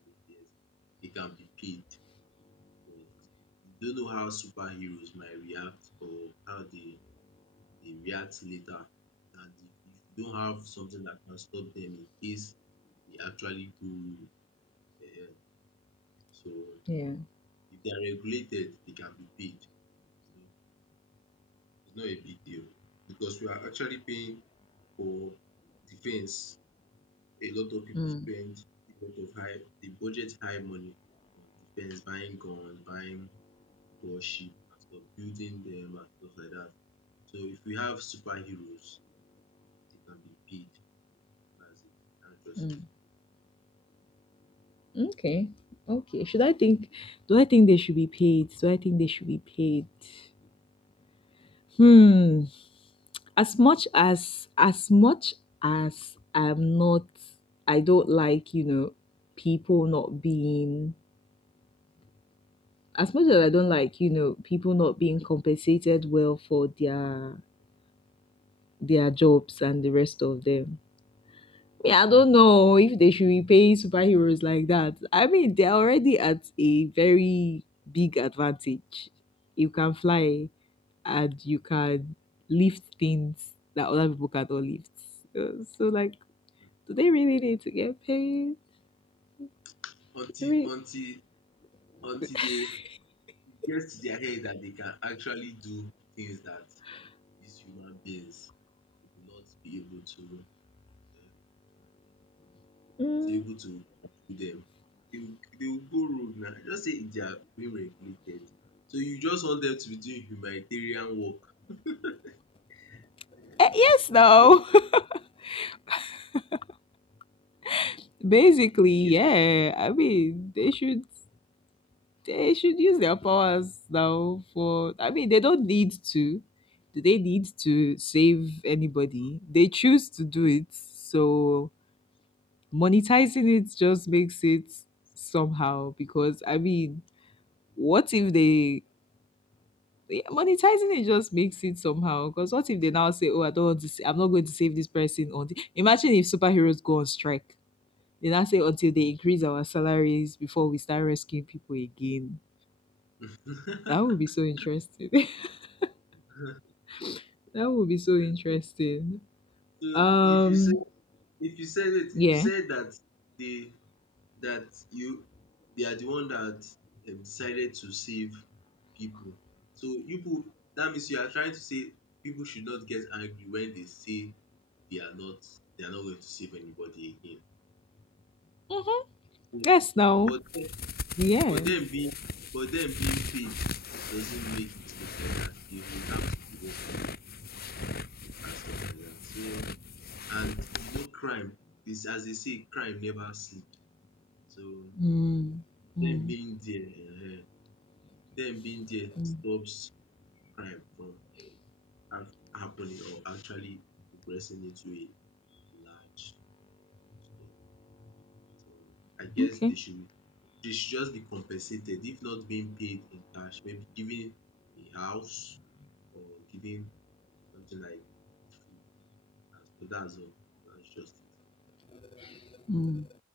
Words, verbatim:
Yes. They can be paid. But you don't know how superheroes might react or how they they react later. And if if you don't have something that can stop them in case they actually go um so Yeah. if they are regulated they can be paid. So it's not a big deal because we are actually paying for defense. A lot of people Mm. spend a lot of high they budget high money on defense, buying gun, buying warship and stuff, building them and stuff like that. So if we have superheroes, they can be paid. That's it. That's just it. Mm. Okay. Okay. Should I think? Do I think they should be paid? Do I think they should be paid? Hmm. As much as as much as I'm not, I don't like you know people not being, as much as I don't like you know people not being compensated well for their their jobs and the rest of them. Yeah, I don't know if they should be paying superheroes like that. I mean, they're already at a very big advantage. You can fly and you can lift things that other people cannot lift. So, so like, do they really need to get paid? I Until mean, until until they it gets to their head that they can actually do things that these human beings will not be able to um to mm, able to do them. They will they will go rogue now. Just say if they are being regulated. So you just want them to be doing humanitarian work. eh, yes, no. Basically, Yes. yeah. I mean, they should they should use their powers now for. I mean, they don't need to. Do they need to save anybody? They choose to do it. So monetizing it just makes it somehow, because I mean, what if they yeah, monetizing it just makes it somehow, because what if they now say, oh, I don't want to sa- I'm not going to save this person on the, imagine if superheroes go on strike. They now say until they increase our salaries before we start rescuing people again. That would be so interesting. That would be so interesting. So if you say um if you said it if you yeah. said that they that you they are the one that um, decided to save people. So you people that means you are trying to say people should not get angry when they say they are not they are not going to save anybody again. Mm-hmm. So, Yes, no. but then but Yeah. then being but then being paid doesn't make it look like that. They would have to be rescued and stuff like that. So and you know crime is as they say crime never sleeps. So Mm. them Mm. being there um them being there Mm. stops crime from hap- happening or actually progressing into a large stuff. So I guess they Okay. should they should just be compensated if not being paid in cash, maybe giving a house or giving something like food. That's, that's all. That's just it. Mm.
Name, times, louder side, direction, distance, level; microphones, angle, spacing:
voice 1, 1.0-1.4 1.6-1.8 2.9-3.0 3.6-7.0 7.8-8.9 9.3-9.5 10.2-12.5 13.1-14.3 15.0-15.3 16.4-16.8 17.7-19.6 20.4-20.5 21.9-22.7 23.1-24.4 25.0-25.4 26.0-26.5 27.4-28.6 29.0-30.9 31.8-33.3 34.0-34.5 34.9-36.7 37.3-39.0 40.1-40.2 40.5-40.7 41.6-41.7 42.2-42.6 89.8-91.2 92.0-92.8 93.7-95.9 96.2-96.6 97.5-98.5 99.2-100.4 103.3-103.8 104.3-104.6 105.1-108.5 108.9-111.4 111.7-112.4 112.8-113.0 113.4-113.5 114.5-114.6 119.0-119.2 153.2-154.2 154.6-154.7 156.4-156.6 158.3-158.6 159.8-160.8 161.4-162.9 163.4-163.7 164.4-165.2 165.8-166.7 167.0-168.4 169.0-169.3 169.8-170.5 170.8-171.9 172.2-174.3 174.9-177.4 179.5-179.7 180.3-180.7 181.5-182.2 182.5-183.7 184.1-187.0 188.4-189.7 190.3-191.5 191.9-193.6 194.6-194.9 196.0-197.4 198.4-199.2 199.4-199.9 200.6-201.2 202.1-203.8 204.3-205.1 205.7-206.3 208.7-208.8 209.2-210.1 210.6-214.3 214.8-215.6 216.1-216.9 217.5-218.0 219.8-220.3 220.7-221.1, left 2 dB, 75° left, 4.8 m, -37 dB
voice 2, 16.9-17.2 27.9-28.3 42.6-42.8 44.9-45.5 45.9-50.3 51.8-52.6 53.4-55.4 55.6-57.0 57.7-58.9 59.4-60.9 62.9-67.4 68.8-70.8 71.8-77.6 77.9-79.1 79.6-80.5 81.0-82.1 82.5-83.3 83.8-84.8 85.3-86.1 86.9-88.6 89.4-89.5 90.4-90.7 92.3-92.8 96.8-97.1 103.0-103.4 113.6-116.6 117.6-121.0 122.2-126.4 127.0-130.6 131.0-131.7 132.7-134.6 135.2-137.0 137.8-138.8 140.1-147.4 148.2-151.4 151.7-152.4 153.9-155.9 156.9-157.2 157.5-159.2 159.9-160.8 162.2-162.5 178.7-179.0 179.6-180.3 181.2-181.7 195.0-195.6 196.0-196.3 199.2-199.4 209.4-209.7 222.2-222.4 222.7-223.1, left 3 dB, 25° left, 0.5 m, -23 dB
sound 1, 180.2-191.1, left 3 dB, 50° left, 6.9 m, -37 dB
head